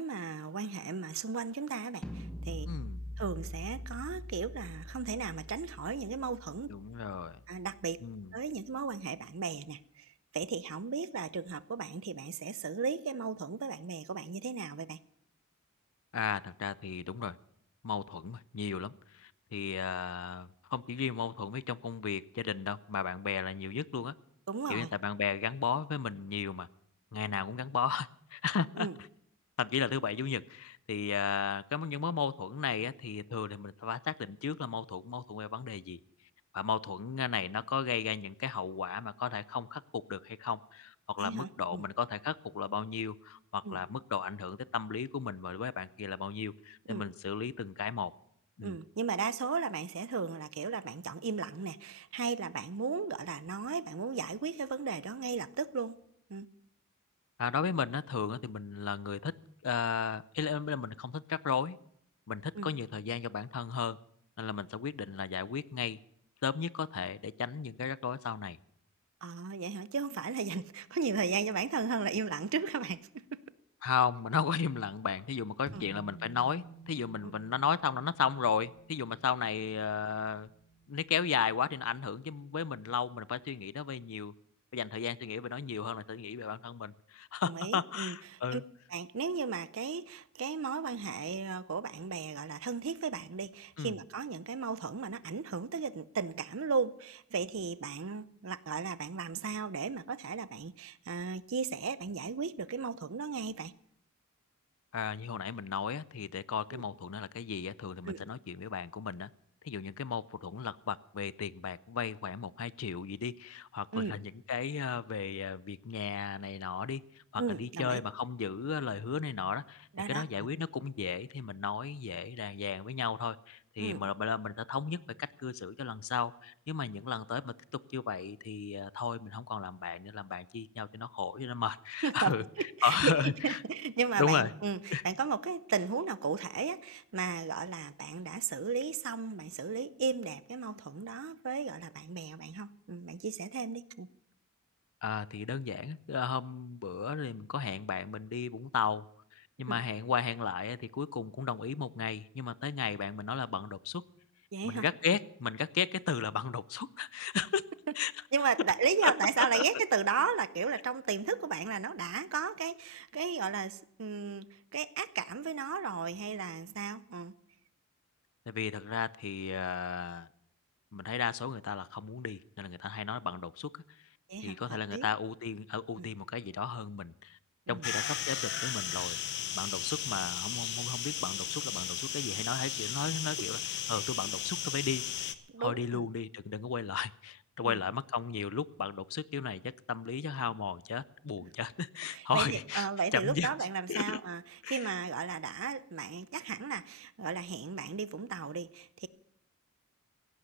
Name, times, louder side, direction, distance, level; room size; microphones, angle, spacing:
voice 1, 0.0-2.7 3.2-6.7 7.5-8.0 8.3-10.0 10.3-15.0 24.5-24.9 28.8-28.9 41.2-41.8 43.6-43.8 46.9-47.1 48.6-55.9 56.3-56.5 62.5-62.7 69.2-73.2 75.7-75.9 77.2-77.3 87.5-88.6 88.9-103.7 106.7-106.9 108.1-108.2 113.9-114.2 117.4-118.0 119.9-120.5 123.8-124.1 132.0-133.2 133.4-144.1 149.7-149.8 154.5-154.8 158.3-164.5 164.7-167.3 174.3-175.1 176.0-176.1 177.7-177.9 185.5-186.1 187.6-187.8 192.1-194.4 194.7-199.1, right 5 dB, 75° right, 0.6 m, -35 dB
sound 1, 2.0-8.0, left 1 dB, 5° left, 1.1 m, -43 dB
voice 2, 2.6-3.0 6.7-7.4 8.0-8.3 16.1-17.4 17.8-24.1 24.7-26.7 27.1-28.9 29.6-36.0 36.5-48.1 48.6-48.8 57.4-59.3 59.6-61.8 62.3-64.0 64.4-66.0 66.4-68.6 73.8-80.5 80.9-84.3 84.7-88.6 93.8-94.0 104.9-109.3 109.6-117.0 117.3-127.5 127.9-132.4 132.8-133.6 134.2-134.5 134.9-135.0 145.0-149.0 149.4-154.0 154.6-157.6 158.0-158.1 159.0-159.1 159.4-159.6 168.5-170.3 170.9-173.7 174.4-177.4 177.7-179.2 179.5-183.6 183.9-185.3 185.6-192.9 193.1-193.5 193.9-194.2 194.6-194.9, left 7 dB, 80° left, 0.5 m, -34 dB
sound 2, 75.7-82.3, right 3 dB, 50° right, 2.6 m, -54 dB
sound 3, 177.8-185.3, left 11 dB, 55° left, 0.8 m, -35 dB
16.5 x 11.0 x 6.6 m
head